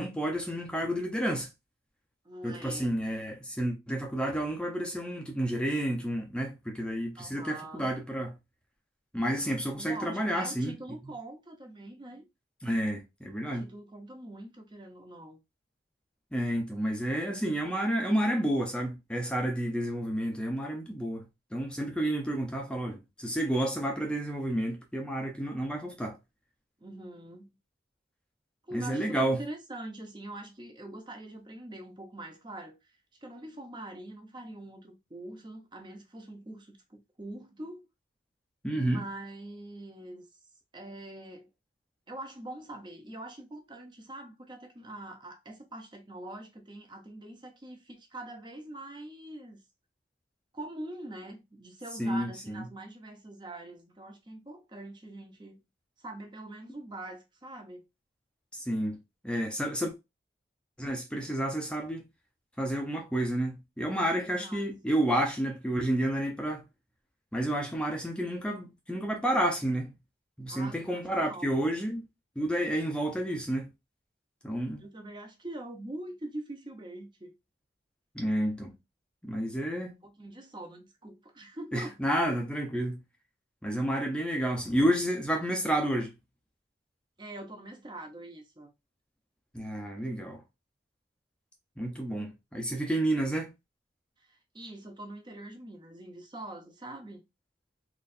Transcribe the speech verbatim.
não pode assumir um cargo de liderança. Então, tipo assim, é, se não tem faculdade, ela nunca vai poder ser um, tipo, um gerente, um, né? Porque daí precisa ter a faculdade para... Mas, assim, a pessoa consegue Lógico, trabalhar, sim. O título conta também, né? É, é verdade. O título conta muito, querendo ou não. É, então, mas é, assim, é uma área, é uma área boa, sabe? Essa área de desenvolvimento é uma área muito boa. Então, sempre que alguém me perguntar, eu falo, olha, se você gosta, vai para desenvolvimento, porque é uma área que não, não vai faltar. Uhum. Mas é legal. Interessante, assim, eu acho que eu gostaria de aprender um pouco mais, claro. Acho que eu não me formaria, não faria um outro curso, a menos que fosse um curso, tipo, curto. Uhum. Mas é, eu acho bom saber, e eu acho importante, sabe? Porque a tec- a- a- essa parte tecnológica tem a tendência é que fique cada vez mais comum, né? De ser usada, Sim, assim, nas sim. mais diversas áreas. Então, acho que é importante a gente saber pelo menos o básico, sabe? Sim. É, sabe, sabe, né, se precisar, você sabe fazer alguma coisa, né? E é uma área que acho que, Exato. eu acho, né? Porque hoje em dia não é nem pra. Mas eu acho que é uma área assim que nunca, que nunca vai parar, assim, né? Você não Ah, tem como parar, porque total. hoje tudo é, é em volta disso, né? Então, Eu também acho que não, muito dificilmente. é, então. Mas é. Um pouquinho de sono, desculpa. Nada, tá tranquilo. Mas é uma área bem legal, assim. E hoje você você vai pro mestrado hoje. É, eu tô no mestrado, é isso. Ah, legal. Muito bom. Aí você fica em Minas, né? Isso, eu tô no interior de Minas, em Viçosa, sabe?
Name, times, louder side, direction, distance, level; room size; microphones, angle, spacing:
voice 1, 0.0-1.5 2.4-8.3 9.1-10.7 12.6-13.7 16.3-21.2 21.5-26.2 28.7-29.4 38.6-39.0 52.0-52.6 58.5-59.0 59.2-59.9 60.8-62.0 62.6-66.6 67.3-69.9 70.4-72.0 72.4-73.7 74.4-74.8 78.1-78.7 79.2-79.9 81.7-83.0 83.6-86.1 89.5-90.4 91.8-93.5, right 1 dB, 5° left, 0.7 m, -30 dB
voice 2, 2.2-2.9 7.2-7.9 9.7-12.2 13.5-15.4 26.8-27.5 28.7-32.8 33.2-37.9 38.7-40.2 40.7-41.5 42.1-49.6 50.5-55.6 56.0-57.9 64.2-64.6 70.5-71.6 74.8-77.3 80.0-82.0 87.2-88.7 94.3-97.3, right 1 dB, 25° right, 0.8 m, -44 dB
4.1 x 3.1 x 2.5 m
head